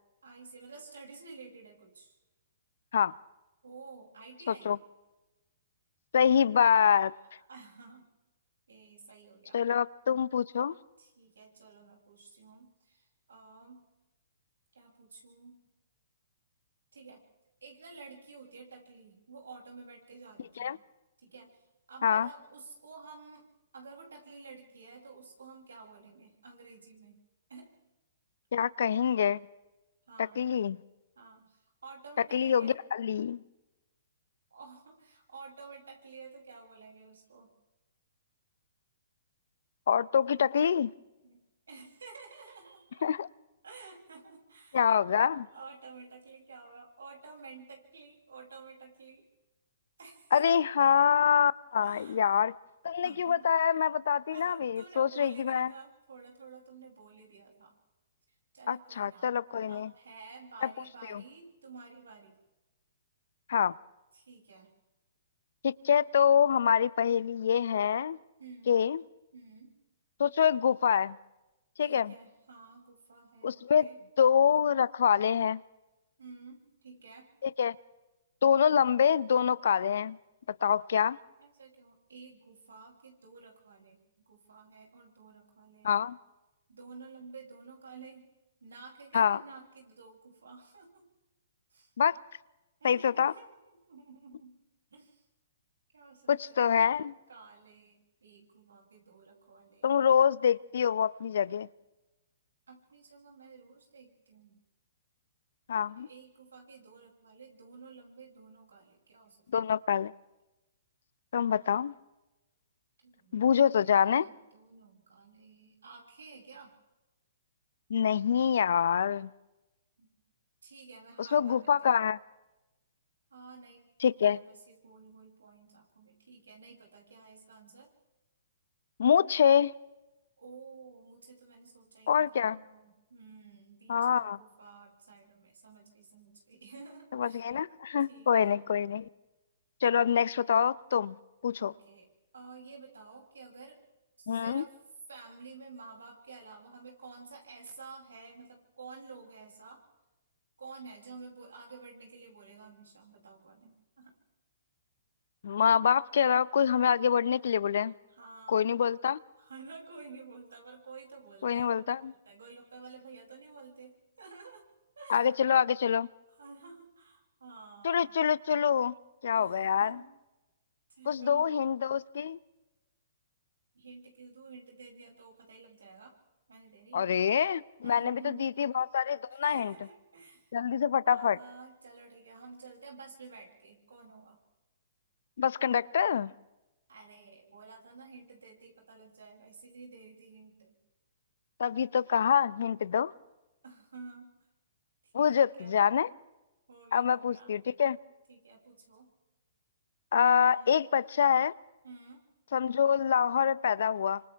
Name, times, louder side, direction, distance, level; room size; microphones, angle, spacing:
voice 1, 0.2-2.1 3.6-4.7 7.2-8.1 8.7-9.7 11.0-13.8 14.7-15.6 16.9-17.2 17.6-20.8 21.2-21.6 21.9-23.4 23.7-27.2 27.5-27.7 30.1-30.4 31.2-32.8 34.5-37.5 41.2-41.4 41.7-43.1 43.6-44.8 45.5-49.2 50.0-50.6 51.8-52.2 53.0-53.5 54.3-57.7 58.5-59.3 59.7-62.3 64.1-64.7 68.4-68.8 69.3-69.8 71.8-74.0 76.2-77.3 81.4-84.0 84.3-86.1 86.7-88.3 88.6-91.0 91.7-91.9 92.8-94.6 94.9-95.2 95.9-96.6 97.3-100.0 102.7-104.6 106.0-109.8 113.0-116.7 120.0-120.1 120.6-122.0 123.3-127.9 130.4-137.4 138.1-138.5 141.6-142.1 142.3-143.8 144.2-144.7 145.1-149.8 150.6-154.1 158.1-158.8 159.4-161.8 162.2-164.6 165.0-165.3 166.3-168.1 169.3-170.1 170.9-171.6 173.7-176.1 176.5-177.2 177.8-178.5 179.3-180.5 181.1-184.4 186.9-190.8 193.6-194.3 195.0-195.8 196.7-197.6 198.3-199.1 200.4-200.8 201.8-202.2, right 4 dB, 85° right, 7.3 m, -51 dB
voice 2, 4.5-4.8 6.1-7.1 9.5-10.7 20.6-20.8 22.0-22.3 28.5-29.4 30.2-30.8 32.3-33.4 39.9-40.9 43.0-43.3 44.7-45.5 50.3-52.5 52.8-55.7 58.7-59.9 60.6-60.7 61.1-61.2 63.5-63.7 65.6-68.2 68.7-69.0 70.2-71.2 71.8-72.1 73.4-73.9 74.2-75.6 77.4-77.7 78.4-80.2 80.6-81.2 85.8-86.2 89.1-89.4 92.0-92.2 92.8-93.3 96.3-97.1 99.8-101.7 105.7-106.1 109.5-110.1 111.3-111.9 113.3-114.3 117.9-119.3 121.3-122.2 124.0-124.4 129.0-129.7 132.1-132.6 133.9-134.4 137.1-139.1 139.8-141.2 141.4-141.7 144.3-144.6 155.4-157.9 158.5-159.2 161.4-162.1 165.1-166.1 167.8-168.9 169.2-170.0 171.1-172.4 176.9-179.7 180.5-181.4 185.4-186.3 191.6-193.1 195.1-196.1 196.9-198.0 200.1-201.5 202.5-204.2, left 8 dB, 70° left, 0.6 m, -26 dB
28.5 x 26.0 x 3.5 m
hypercardioid pair, 130°, 0 cm